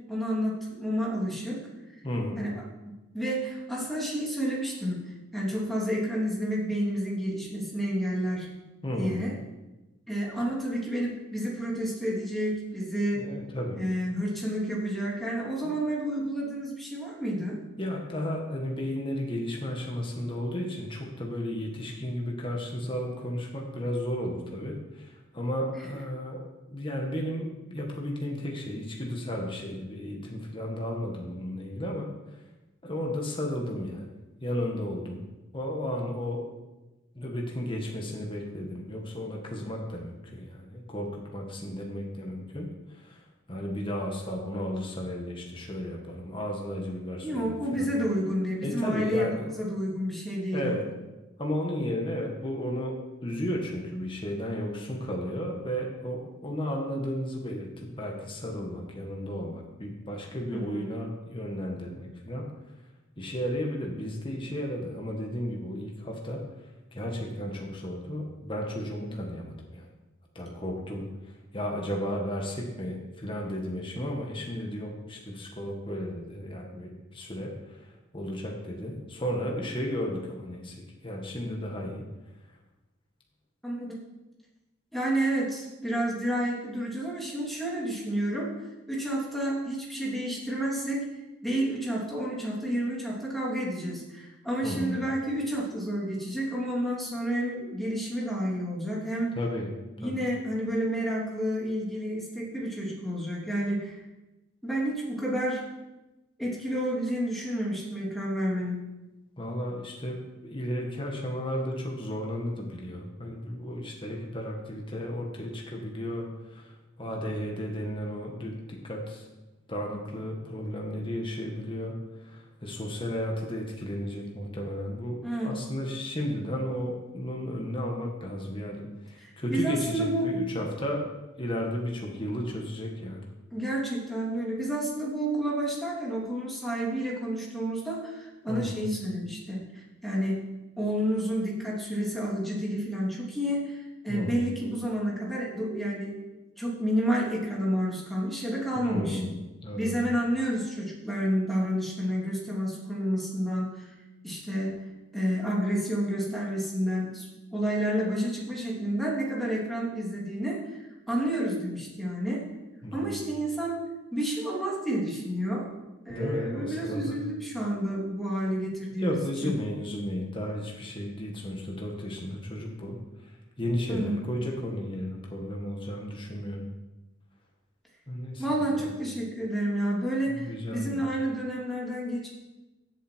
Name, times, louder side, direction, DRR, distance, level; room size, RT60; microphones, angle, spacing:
voice 1, 0.1-1.6 2.4-2.5 3.1-5.0 5.3-8.5 9.0-9.3 10.1-13.3 13.8-17.6 47.2-49.3 49.6-50.8 60.5-60.9 83.6-84.0 84.9-88.5 88.9-91.0 91.4-99.3 100.0-104.0 104.6-105.6 106.4-108.9 125.2-125.6 129.5-130.3 133.5-140.4 140.8-146.2 146.6-149.2 149.8-153.9 154.2-154.8 155.1-160.6 161.1-162.4 162.9-163.8 164.1-165.7 166.0-169.5 173.9-174.3 178.4-182.3, equal, ahead, -4 dB, 3.0 m, -30 dB
voice 2, 2.0-2.4 8.8-9.2 10.4-10.5 13.1-13.8 15.6-15.7 17.8-26.4 26.7-32.4 32.8-34.1 34.4-35.3 35.5-36.5 37.1-47.9 48.6-49.5 50.5-50.9 51.4-62.5 63.2-66.4 66.9-69.9 70.4-77.8 78.1-82.1 94.6-95.0 99.3-99.7 100.0-100.3 109.4-119.3 119.7-131.1 131.4-133.2 138.5-138.9 144.1-144.5 148.8-150.0 162.8-163.1 166.1-167.2 169.0-173.3 173.6-176.7 178.1-178.9 180.3-181.0, equal, 25° left, 0 dB, 1.9 m, -34 dB
15.5 x 7.8 x 4.7 m, 1.0 s
head